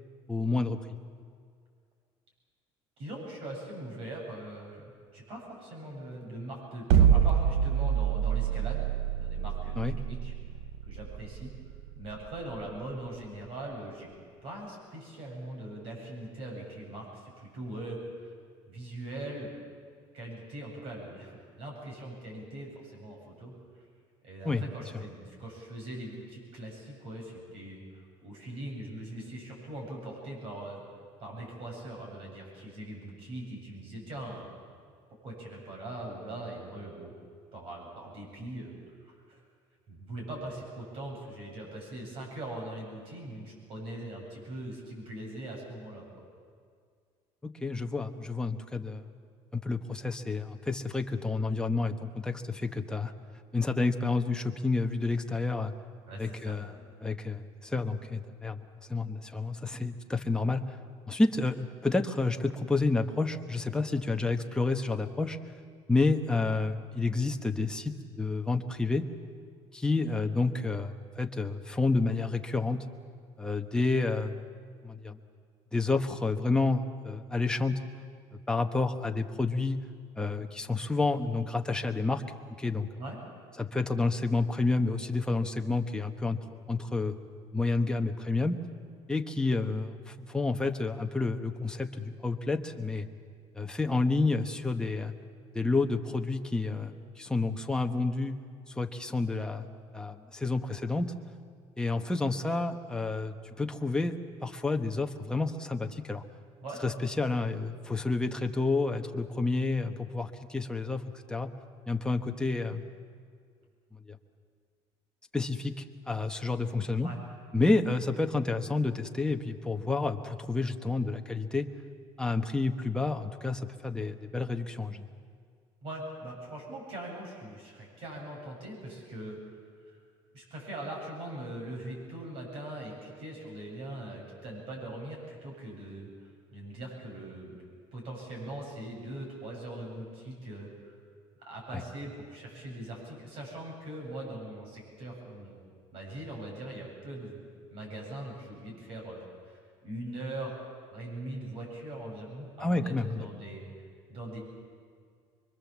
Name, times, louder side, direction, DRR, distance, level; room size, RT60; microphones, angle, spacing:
voice 1, 0.3-0.8 9.8-9.9 24.4-24.6 47.4-49.0 49.5-53.1 53.5-55.7 56.2-56.7 57.0-60.6 61.1-65.4 65.9-69.0 69.7-72.8 73.4-74.4 74.8-75.2 75.7-77.8 78.5-79.8 80.2-82.2 82.6-82.9 83.6-87.1 87.5-88.5 89.1-93.1 93.5-95.1 95.5-98.4 98.7-101.1 101.8-104.2 104.4-106.2 106.8-111.5 111.9-112.8 114.1-114.2 115.3-117.1 117.5-121.7 122.2-125.1 141.7-141.8 152.6-153.3, left 3 dB, 5° left, 4 dB, 1.2 m, -30 dB
voice 2, 3.0-8.9 9.2-10.3 10.9-11.5 11.9-14.1 14.4-18.0 18.2-18.3 18.7-19.5 20.1-23.5 24.2-30.8 31.2-34.5 35.2-37.1 37.5-38.7 39.0-39.4 39.9-46.1 56.1-56.6 82.9-83.2 106.6-106.8 117.0-117.2 125.8-129.4 129.8-130.0 130.3-136.1 136.5-137.6 137.9-141.0 141.4-145.6 145.9-147.4 147.7-150.6 150.9-153.7 154.1-154.4, right 1 dB, 55° right, -1 dB, 8.0 m, -41 dB
sound 1, 6.9-13.1, right 8 dB, 90° right, 0.7 m, -26 dB
25.0 x 23.0 x 7.4 m, 2.1 s
cardioid pair, 145°, 11 cm